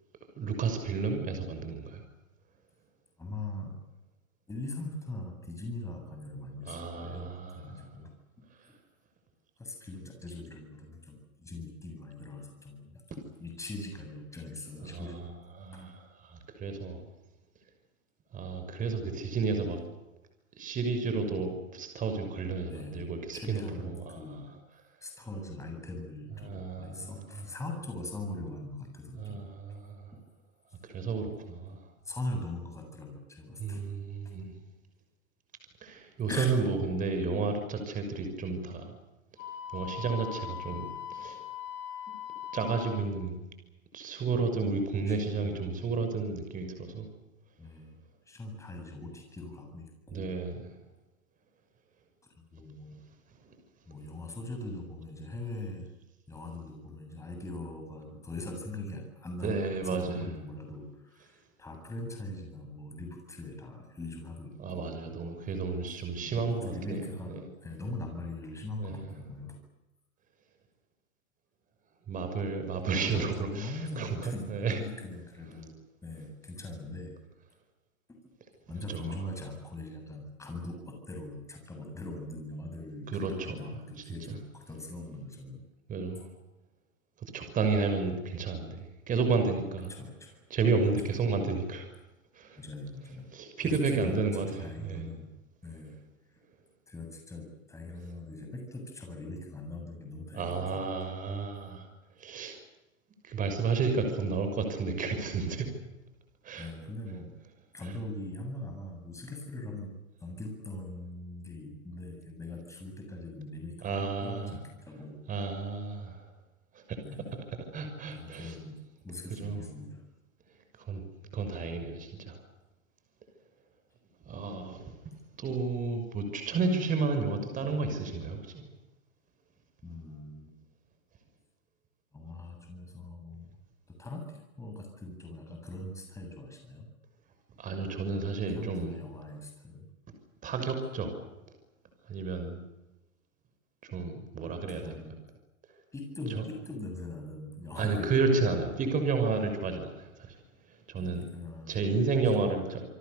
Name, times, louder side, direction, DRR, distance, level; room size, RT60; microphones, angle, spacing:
voice 1, 0.3-2.0 6.7-7.9 8.6-8.7 14.8-17.0 18.3-19.8 20.6-24.4 26.4-27.1 29.2-30.1 30.8-31.8 33.6-34.5 35.8-38.9 39.7-41.4 42.5-43.3 43.9-47.1 50.1-50.7 53.4-53.6 59.4-60.3 64.6-67.5 68.8-69.1 72.1-74.8 78.9-79.2 83.1-83.5 84.3-84.4 85.9-86.3 87.2-89.9 90.5-91.9 92.3-92.6 93.3-94.5 94.8-95.0 100.3-101.9 102.2-102.6 103.2-105.7 106.4-106.7 113.8-114.6 115.3-116.2 116.7-117.0 117.7-118.5 119.3-119.6 120.8-121.0 121.3-122.4 124.3-124.9 125.4-128.6 137.6-139.0 140.4-141.1 142.0-142.6 143.8-145.0 146.3-146.4 147.8-150.3 150.9-151.2 151.7-152.8, right 4 dB, 20° right, 6 dB, 6.3 m, -32 dB
voice 2, 3.2-3.8 4.5-8.1 8.4-8.7 9.6-15.2 15.7-15.9 22.7-24.6 25.0-29.5 30.1-30.2 31.7-31.8 32.0-33.8 34.2-34.3 36.3-36.5 45.0-45.7 47.6-48.0 48.3-50.3 52.5-53.0 53.9-55.9 56.3-59.6 59.8-65.0 66.2-69.6 72.9-75.7 76.0-77.2 78.1-78.2 78.7-85.6 89.9-90.4 92.5-93.3 93.6-95.3 95.6-96.0 96.3-96.4 96.9-100.9 106.6-107.3 107.7-109.9 110.2-115.2 117.0-117.3 118.1-120.1 129.8-130.6 132.1-133.5 133.9-136.9 138.5-139.9 144.7-145.2 145.9-148.2 151.0-152.1, left 2 dB, 5° left, 3 dB, 7.9 m, -41 dB
Wind instrument woodwind instrument, 39.4-43.1, left 9 dB, 30° left, 7.2 m, -40 dB
27.5 x 24.5 x 6.9 m, 1.0 s
hypercardioid pair, 140°, 41 cm